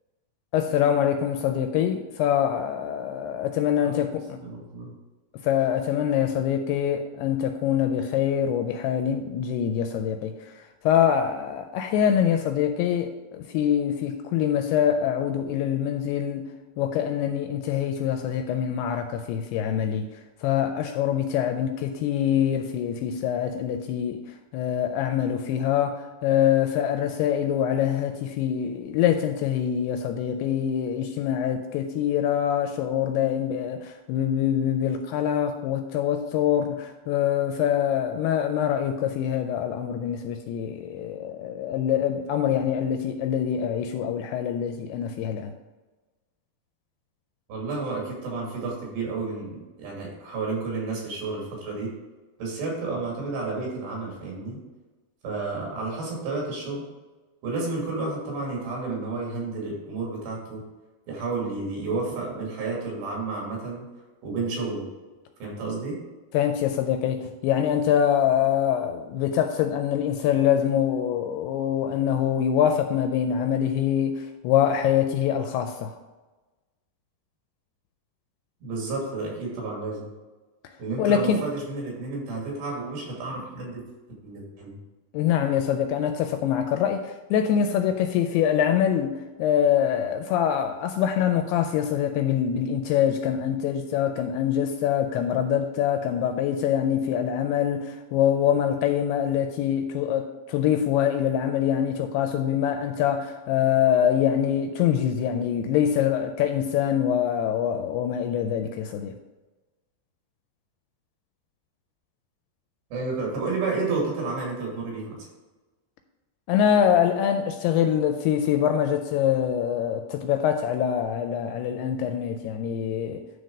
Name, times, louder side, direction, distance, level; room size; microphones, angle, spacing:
voice 1, 0.5-4.4 5.4-16.5 16.8-20.1 20.4-24.3 24.5-45.5 66.3-75.9 80.6-80.7 81.0-81.4 85.1-109.1 116.5-123.2, left 9 dB, 85° left, 2.3 m, -24 dB
voice 2, 4.4-4.9 47.5-51.9 52.4-54.6 55.2-56.8 57.4-60.6 61.1-63.9 64.2-64.9 65.4-65.9 78.6-80.1 80.8-83.8 84.2-84.8 112.9-115.1, right 3 dB, 75° right, 4.8 m, -31 dB
11.0 x 3.9 x 5.3 m
omnidirectional pair, 5.0 m